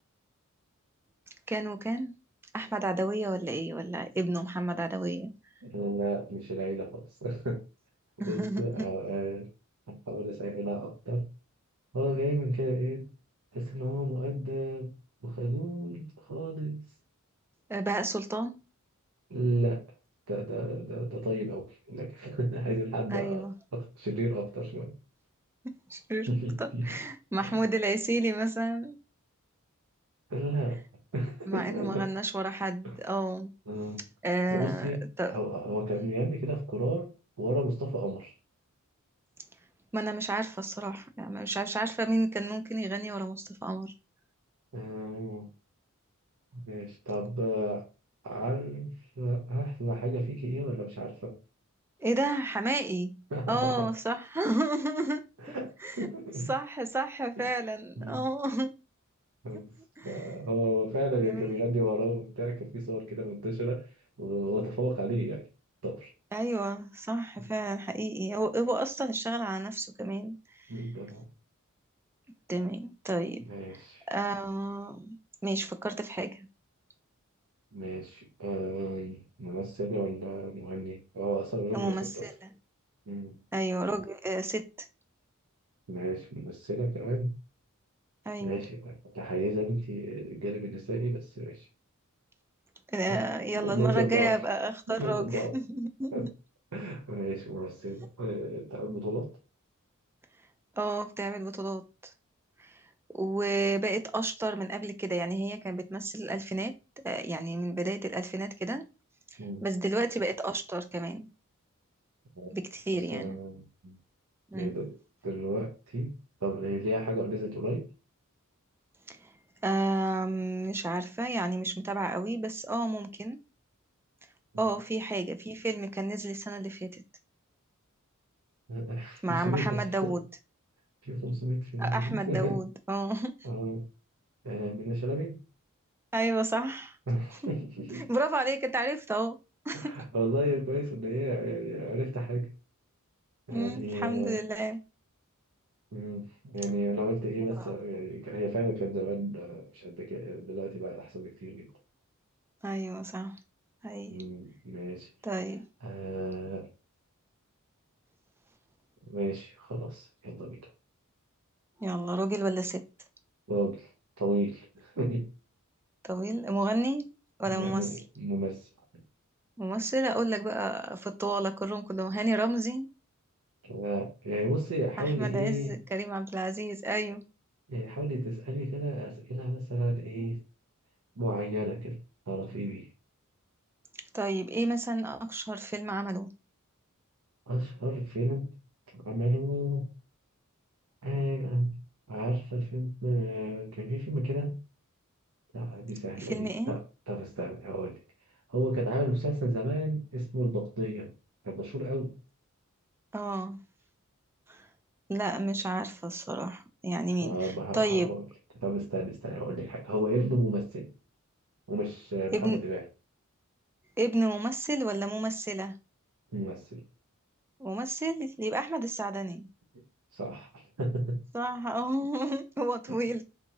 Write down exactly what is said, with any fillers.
كان وكان. احمد عدوية ولا ايه، ولا ابنه محمد عدوية؟ لا مش العيلة خالص. بص آه، آه، هحاول أسهلها أكتر. هو جاي من كده إيه، تحس إن هو مؤدب وخجول خالص. آه، بهاء سلطان. لا، ده ده ده, ده طيب أوي، لكن عايز حد ايوه. أكتر شرير أكتر شوية. شرير أكتر. محمود العسيلي مثلا. لا. مع انه ما غناش ورا حد. اه. آه. ده آه، بصي، طب. هو هو كان بيغني كده في كورال ورا مصطفى قمر. ما انا مش عارفة الصراحة، يعني مش مش عارفة مين كان ممكن يغني ورا مصطفى قمر. آه. ماشي طب، آه، عارفة أحلى حاجة فيكي إيه ولا مش عارفة؟ ايه ده، حماقي. اه صح. صح صح فعلا اه. بس هو فعلا يعني كان جميل. بيغني وراه وبتاع، كان في صور كده منتشرة وهو تفوق عليه يعني. طبر. ايوه صح فعلا حقيقي، هو هو اصلا اشتغل على نفسه كمان. جدا. تمام طيب. ماشي. آه ماشي، فكرت في حاجة. ماشي آه، ممثل ولا مغني؟ اه أصلا راجل ولا ست أصلا؟ ممثلة. مم. ايوه راجل، آه ست. ماشي ممثلة كمان. ايوه. ماشي، متحيزة انت الجانب النسائي بس ماشي. آه يلا المرة نقطة الجاية ضعف. ابقى اختار نقطة راجل. ضعف. ماشي ممثلة، آه، بتعمل بطولات. اه بتعمل بطولات، وبقت اشطر من قبل كده، يعني هي كانت بتمثل الالفينات، آه يعني من بداية الالفينات كده، بس مم. دلوقتي بقت اشطر كمان بكتير يعني. مثلا ايه مم. ده دلوقتي؟ طب هي ليها حاجة نزلت قريب؟ آم، مش عارفة يعني، مش متابعة قوي، بس اه ممكن. اه في حاجة، في فيلم كان نزل السنة اللي فاتت مع فيلم محمد أصلا، داوود. في خمسمية فيلم. أحمد داوود اه. آه، آه، منة شلبي. أيوة صح. برافو عليك، انت عرفت اهو. والله كويس إن هي يعني عرفت حاجة مم، يعني. الحمد لله. مم. يعني أنا قلت إيه، بس يعني هي فعلا كانت زمان آه، مش قد كده، دلوقتي بقى أحسن بكتير جدا. أيوة صح. هاي. مم. ماشي. طيب. آه ماشي خلاص يلا بينا. يلا، راجل ولا ست؟ راجل طويل. طويل، مغني ولا ممثل؟ يعني ممثل. ممثل، أقول لك بقى في الطوالة كلهم كلهم، هاني رمزي، آه، يعني بصي حاولي أحمد عز، إيه، كريم عبد العزيز. أيوة. يعني حاولي تسألي كده أسئلة مثلا إيه معينة كده تعرفي بيه. طيب ايه مثلا أشهر فيلم عمله؟ أشهر فيلم عمله، آه عارفة فيلم، آه كان في فيلم كده. لا دي سهلة فيلم دي، ايه؟ طب طب استنى هقولك. هو كان عامل مسلسل زمان اسمه البطية، كان مشهور أوي. اه لا مش عارفة الصراحة، يعني مين؟ طب طيب. هقول، طب استنى استنى أقول لك حاجة، هو ابنه ممثل ومش محمد ابن إمام. ابن ممثل ولا ممثلة؟ ممثل. ممثل، يبقى أحمد السعدني. صح. صح اه. هو طويل.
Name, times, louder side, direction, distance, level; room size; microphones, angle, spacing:
voice 1, 1.5-2.1 2.5-5.3 8.2-8.9 17.7-18.6 23.1-23.5 25.9-26.3 26.6-29.0 31.5-33.5 34.2-34.9 35.2-35.4 39.9-43.9 52.0-55.2 55.8-56.1 56.5-58.7 60.0-60.2 61.2-61.4 66.3-70.3 72.5-73.4 73.7-73.8 74.1-75.2 75.4-76.5 81.7-82.5 83.5-84.7 88.3-88.7 92.9-96.1 100.8-101.8 102.6-102.7 103.1-106.7 107.0-108.9 109.6-111.3 112.5-113.4 114.5-114.8 119.1-119.2 119.6-123.4 124.6-127.0 129.2-130.2 131.8-133.5 136.1-136.9 137.9-139.4 139.7-139.9 143.5-144.8 147.6-147.7 152.6-153.4 153.8-154.2 155.2-155.6 161.8-162.8 166.0-167.1 167.4-167.9 169.6-172.9 175.0-177.2 184.1-186.3 196.2-196.7 203.1-203.6 204.5-204.7 205.1-208.1 212.3-212.6 214.0-215.7 217.6-219.5 221.3-223.2, right 2 dB, 10° right, 0.3 m, -31 dB
voice 2, 5.6-7.6 8.2-9.5 9.9-11.3 11.9-13.1 13.5-14.9 15.2-16.8 19.3-19.8 20.3-23.4 23.7-24.9 26.3-27.0 27.4-27.6 30.3-30.8 31.1-32.1 32.8-33.0 33.7-34.0 34.5-38.3 44.7-45.5 46.5-47.8 48.2-51.4 53.3-53.9 55.4-56.5 57.4-57.5 58.0-58.2 59.4-59.7 60.0-63.9 64.2-65.5 65.8-66.1 70.7-71.2 73.5-74.1 77.7-82.3 83.1-83.4 85.9-87.3 88.4-91.7 93.1-93.2 93.6-94.4 94.9-95.5 96.1-96.3 96.7-99.3 109.4-109.6 112.4-112.5 112.9-114.0 114.6-115.0 115.2-116.1 116.4-117.9 124.5-124.7 128.7-130.1 131.0-132.6 133.4-133.8 134.4-135.4 137.1-138.0 139.7-142.5 143.5-144.4 145.9-151.7 154.1-155.1 155.8-156.7 159.1-160.7 163.5-163.9 164.2-165.3 167.5-168.7 173.6-175.8 177.7-180.4 181.2-182.0 182.3-182.9 187.5-188.5 188.9-189.9 191.0-191.7 192.1-194.6 195.5-198.0 198.5-201.1 201.4-202.1 207.2-208.2 208.6-210.9 211.7-212.8 216.3-216.8 220.1-220.5 220.8-221.2, right 1 dB, 90° right, 0.7 m, -32 dB
3.5 x 2.7 x 2.9 m
head